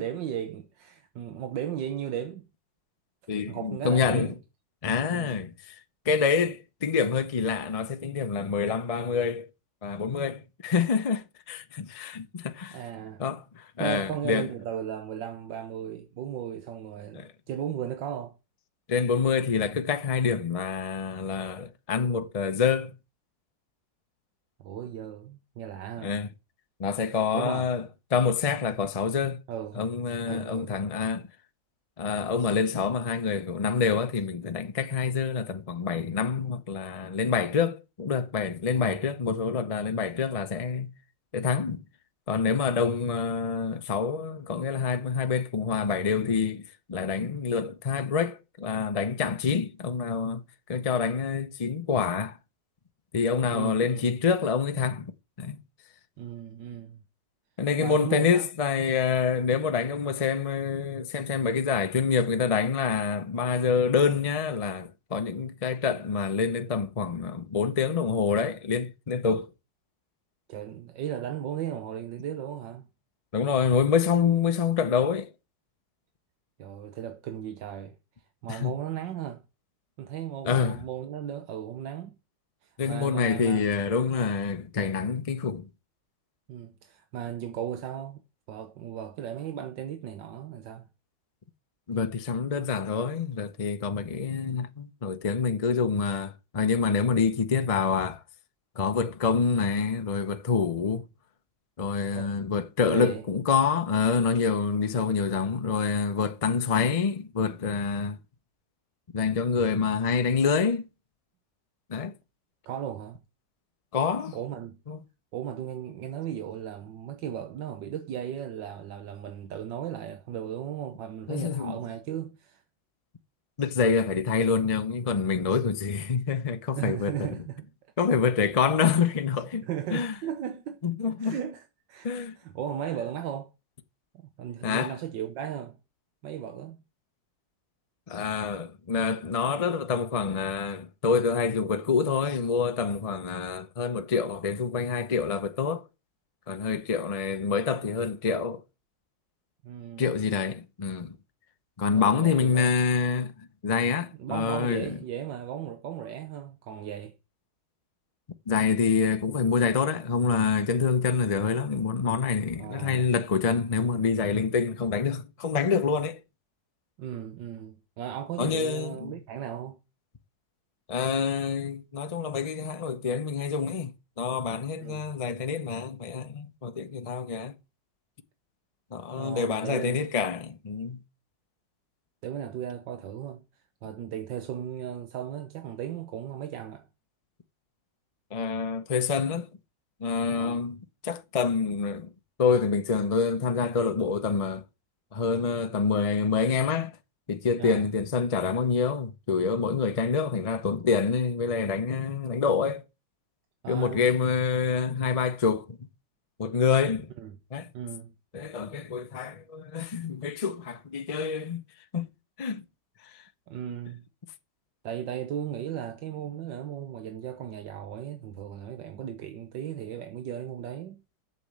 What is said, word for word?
Điểm gì? Một điểm gì nhiêu điểm? Thì Một cái công là nhận. À, cái đấy tính điểm hơi kỳ lạ, nó sẽ tính điểm là mười lăm, ba mươi và bốn mươi. à Đó. có có À, nghe điểm từ từ là mười lăm, ba mươi, bốn mươi, xong rồi trên bốn mươi nó có không? trên bốn mươi thì là cứ cách hai điểm là là ăn một uh, dơ. Ủa giờ nghe lạ ha. À, nó sẽ có Ủa mà trong một set là có sáu dơ. ừ Ông ừ uh, ông ừ thắng à, à, ông mà lên sáu mà hai người kiểu năm đều á thì mình phải đánh cách hai dơ là tầm khoảng bảy năm, hoặc là lên bảy trước cũng được, bảy lên bảy trước, một số luật là lên bảy trước là sẽ sẽ thắng. Còn nếu mà đồng uh, sáu, có nghĩa là hai hai bên cùng hòa bảy đều thì lại đánh lượt tie break, là đánh chạm chín. Ông nào cứ cho đánh uh, chín quả thì ông ừ nào lên chín trước là ông ấy thắng. Đấy. ừ ừ Cho nên cái mà cái môn môn đó. tennis này, ờ, nếu mà đánh, ông mà xem ờ, xem xem mấy cái giải chuyên nghiệp người ta đánh là ba giờ đơn nhá, là có những cái trận mà lên đến tầm khoảng ờ, bốn tiếng đồng hồ đấy, liên liên tục. Trời, ý là đánh bốn tiếng đồng hồ liên liên tiếp luôn hả? Đúng rồi, mới mới xong mới xong trận đấu ấy. Trời, thế là kinh gì trời. Mà môn nó nắng ha. Mình thấy môn Ờ, môn nó đỡ ừ không nắng. Cái Mà môn này mà thì mà ờ, đúng là cày nắng kinh khủng. ừ. Mà dụng cụ là sao? Vợt vợt với lại mấy cái banh tennis này nọ là sao? Vợt thì sắm đơn giản thôi, vợt thì có mấy cái hãng nổi tiếng mình cứ dùng, à, à, nhưng mà nếu mà đi chi tiết vào, à, có vợt công này, rồi vợt thủ, rồi Ủa, à, vợt trợ ghê lực vậy? cũng có, ờ, nó nhiều, đi sâu vào nhiều giống, rồi à, vợt tăng xoáy, vợt à, dành cho người mà hay đánh lưới đấy, Có luôn hả? có. Ủa mà ủa mà tôi nghe nghe nói ví dụ là mấy cái vợt nó mà bị đứt dây á, là là là mình tự nối lại không được đúng không? Mà mình phải nhờ thợ mà chứ. Đứt dây là phải đi thay luôn nhau, nhưng còn mình nối kiểu gì. Không phải vợt, không phải vợt trẻ con đâu thì nối. Ủa mà mấy vợt mắc không? Hình, hình như năm Hả? sáu triệu một cái thôi. Mấy vợt á. À, là nó rất là tầm khoảng, à, tôi tôi hay dùng vật cũ thôi, mua tầm khoảng à, hơn một triệu hoặc đến xung quanh hai triệu là vật tốt. Còn hơi triệu này mới tập thì hơn triệu, Ừ. triệu gì đấy. Ừ. Còn Ủa bóng thì vậy mình bóng à, giày á, bóng ờ, bóng dễ dễ mà bóng bóng rẻ hơn. Còn vậy giày thì cũng phải mua giày tốt đấy, không là chấn thương chân là dở hơi lắm. Món món này thì rất hay ờ lật cổ chân, nếu mà đi giày linh tinh không đánh được, không đánh được luôn ấy. ừ ừ. Rồi ông có Nó dùng như ờ, biết hãng nào không? à, nói chung là mấy cái hãng nổi tiếng mình hay dùng ấy, nó bán hết Ừ. à, giày tennis mà, mấy hãng nổi tiếng thể thao kìa, nó đều Ồ, bán giày để tennis cả. Ừ. để bữa nào tôi ra coi thử thôi. Rồi tiền thuê xuân ờ, xong á chắc một tiếng cũng mấy trăm ạ. À, thuê sân đó, à, Ừ. chắc tầm, tôi thì bình thường tôi tham gia câu lạc bộ tầm à, hơn à, tầm mười mấy anh em á, thì chia tiền, À, tiền sân chả đáng bao nhiêu, chủ yếu mỗi người chai nước thành ra tốn tiền ấy, với lại đánh à, đánh độ ấy, cứ một à, game à, hai ba chục một người ừ. đấy. Ừ. Thế tổng kết cuối tháng mấy chục hàng đi chơi. Ừ. tại tại tôi nghĩ là cái môn đó là môn mà dành cho con nhà giàu ấy, thường thường là mấy bạn có điều kiện tí thì các bạn mới chơi cái môn đấy.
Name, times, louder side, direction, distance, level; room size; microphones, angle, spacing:
voice 1, 0.0-2.5 3.5-4.3 5.1-5.4 12.7-13.2 13.8-18.4 24.6-26.2 27.1-27.7 29.5-29.9 30.3-30.7 38.7-39.0 53.5-54.1 56.2-57.0 57.8-58.5 70.5-72.9 76.6-78.0 78.4-79.4 80.0-82.1 82.6-83.7 86.5-88.2 88.5-90.9 102.1-102.3 102.9-103.2 112.7-113.2 114.3-114.8 115.3-122.6 126.8-127.7 129.6-130.8 131.2-132.1 132.4-133.5 134.1-135.8 136.2-136.8 149.6-150.1 151.9-152.7 154.1-157.2 162.6-163.1 167.0-169.8 174.8-175.1 179.2-180.0 182.2-183.4 183.8-186.9 190.3-190.6 197.6-197.9 203.6-204.1 207.2-207.4 207.7-208.1 213.5-214.0 214.8-221.0, right 10 dB, 85° right, 1.6 m, -36 dB
voice 2, 3.3-4.3 4.8-5.7 6.0-9.5 9.8-12.8 13.2-14.5 17.1-17.3 18.9-22.9 26.0-26.3 26.8-27.8 28.1-29.4 29.8-31.3 32.0-40.9 41.3-41.8 42.3-50.4 50.7-52.4 53.1-55.1 55.4-55.6 57.6-69.5 73.3-75.3 78.5-78.7 80.4-80.8 82.8-85.7 91.9-98.2 98.8-101.0 101.8-108.2 109.1-110.9 111.9-112.1 113.9-114.4 114.9-115.0 121.3-121.8 123.6-127.3 128.0-130.1 130.8-131.4 132.0-132.4 134.6-134.9 138.1-145.8 146.5-148.6 150.0-151.2 151.8-155.0 158.5-166.2 168.4-169.2 170.9-177.5 178.9-181.0 188.3-189.5 190.0-190.8 191.0-192.1 192.4-194.6 195.1-197.0 197.3-202.8 203.7-205.8 206.4-207.1 207.5-207.7 208.3-211.6 211.9-212.1 212.4-212.6 213.0-213.2, left 5 dB, 60° left, 0.3 m, -27 dB
8.4 x 6.9 x 7.5 m
omnidirectional pair, 1.9 m